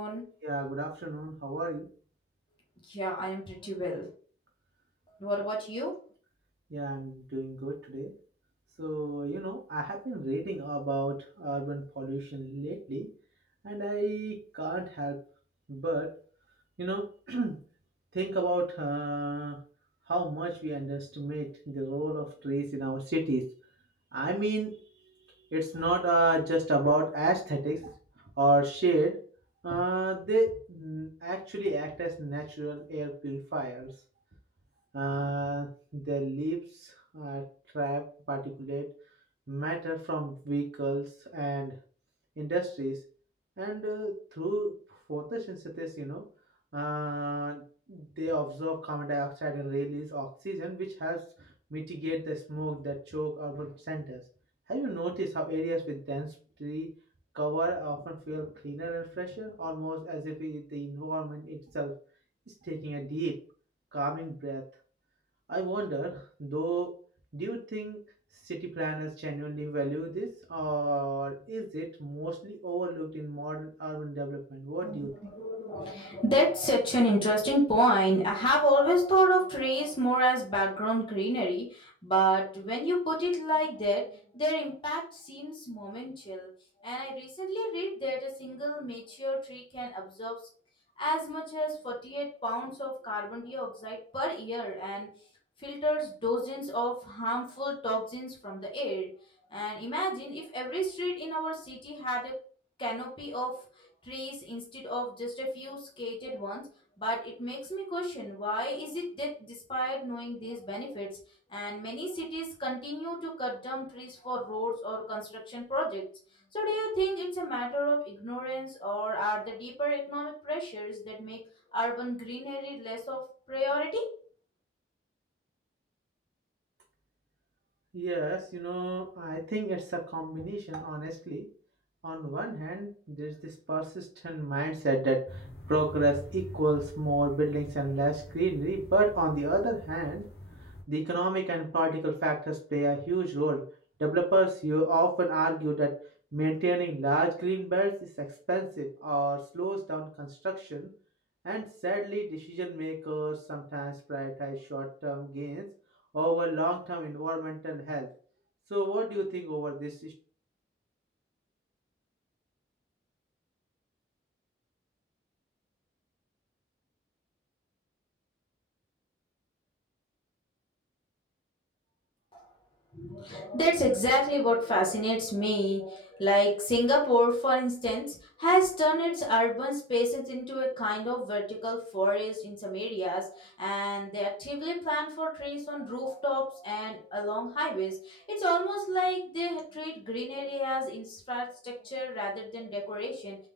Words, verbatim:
On. Yeah, good afternoon. How are you? Yeah, I am pretty well. What about you? Yeah, I'm doing good today. So, you know, I have been reading about urban pollution lately, and I can't help but, you know, think about uh, how much we underestimate the role of trees in our cities. I mean, it's not uh, just about aesthetics or shade, uh, they mm, actually act as natural air purifiers. Uh, their leaves uh, trap particulate matter from vehicles and industries, and uh, through photosynthesis, you know, uh, they absorb carbon dioxide and release oxygen, which helps mitigate the smoke that choke urban centers. Have you noticed how areas with dense tree cover often feel cleaner and fresher, almost as if it- the environment itself is taking a deep, calming breath? I wonder, though, do you think city planners genuinely value this, or is it mostly overlooked in modern urban development? What do you think? That's such an interesting point. I have always thought of trees more as background greenery, but when you put it like that, their impact seems monumental. And I recently read that a single mature tree can absorb as much as forty-eight pounds of carbon dioxide per year and filters dozens of harmful toxins from the air. And imagine if every street in our city had a canopy of trees instead of just a few scattered ones. But it makes me question, why is it that despite knowing these benefits and many cities continue to cut down trees for roads or construction projects? So do you think it's a matter of ignorance, or are the deeper economic pressures that make urban greenery less of priority? Yes, you know, I think it's a combination, honestly. On one hand, there's this persistent mindset that progress equals more buildings and less greenery, but on the other hand, the economic and political factors play a huge role. Developers you often argue that maintaining large green belts is expensive or slows down construction, and sadly, decision makers sometimes prioritize short term gains over long term environmental health. So, what do you think over this? That's exactly what fascinates me. Like Singapore, for instance, has turned its urban spaces into a kind of vertical forest in some areas, and they actively plant for trees on rooftops and along highways. It's almost like they treat greenery as infrastructure rather than decoration.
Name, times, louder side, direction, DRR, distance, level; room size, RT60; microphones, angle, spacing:
voice 1, 0.4-1.9 6.7-8.1 8.8-13.1 13.6-15.2 15.7-16.1 16.8-17.5 18.1-19.6 20.1-23.5 24.1-24.7 25.5-27.9 28.4-29.2 29.6-33.9 34.9-37.4 37.7-38.9 39.5-41.7 42.4-43.0 43.6-46.2 46.7-47.6 47.9-51.2 51.7-54.2 54.7-56.3 56.6-56.9 57.3-61.9 62.6-63.3 63.9-64.6 65.5-66.9 67.3-68.0 68.4-75.1 127.9-131.5 132.0-140.2 140.9-143.6 144.0-145.9 146.3-147.9 148.2-150.9 151.4-155.7 156.1-158.1 158.7-160.1, right 2 dB, 75° right, -1 dB, 0.7 m, -31 dB
voice 2, 2.9-4.1 5.2-5.9 74.8-86.5 86.8-90.4 91.0-95.1 95.6-99.1 99.5-102.4 102.8-106.6 107.0-111.1 111.5-116.0 116.5-121.4 121.7-124.1 172.3-172.4 172.9-193.4, equal, 30° left, -1 dB, 1.3 m, -30 dB
sound 1, 135.3-140.8, left 1 dB, 65° left, 1.1 m, -45 dB
3.7 x 3.6 x 3.6 m, 0.42 s
head